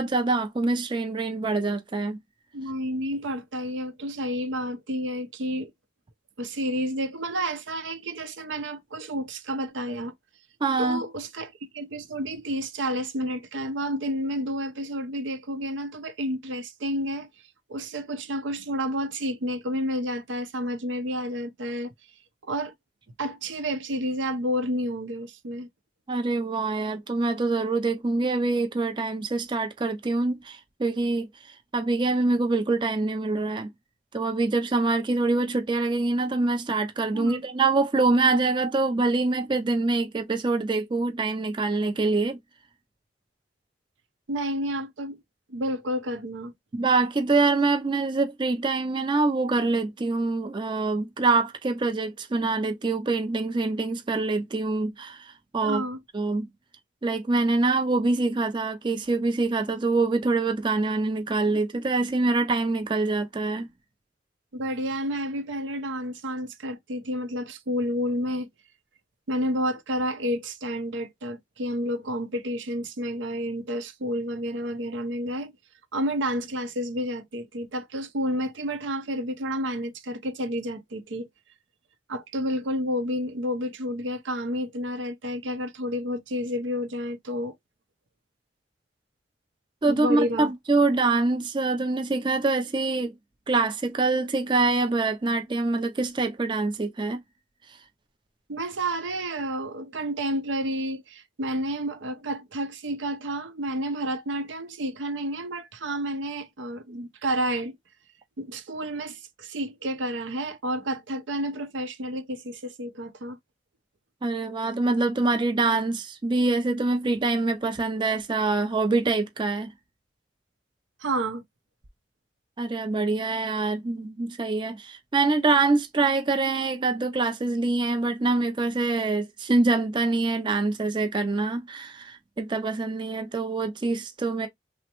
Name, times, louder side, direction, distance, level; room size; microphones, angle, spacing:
voice 1, 0.0-2.2 10.6-11.0 26.1-33.7 34.1-42.4 46.7-55.8 56.1-56.5 57.0-63.7 89.8-93.1 93.5-97.2 114.2-119.7 122.6-134.5, right 3 dB, 25° right, 0.4 m, -25 dB
voice 2, 2.5-5.7 6.4-10.1 10.8-17.3 17.7-21.9 22.5-22.7 23.2-25.7 37.1-37.4 44.3-45.2 45.5-46.5 55.6-56.0 64.5-68.5 69.3-75.6 75.9-81.3 82.1-87.5 89.8-90.5 98.5-107.8 108.4-113.4 121.0-121.4, equal, 90° right, 0.6 m, -30 dB
3.2 x 2.1 x 2.8 m
head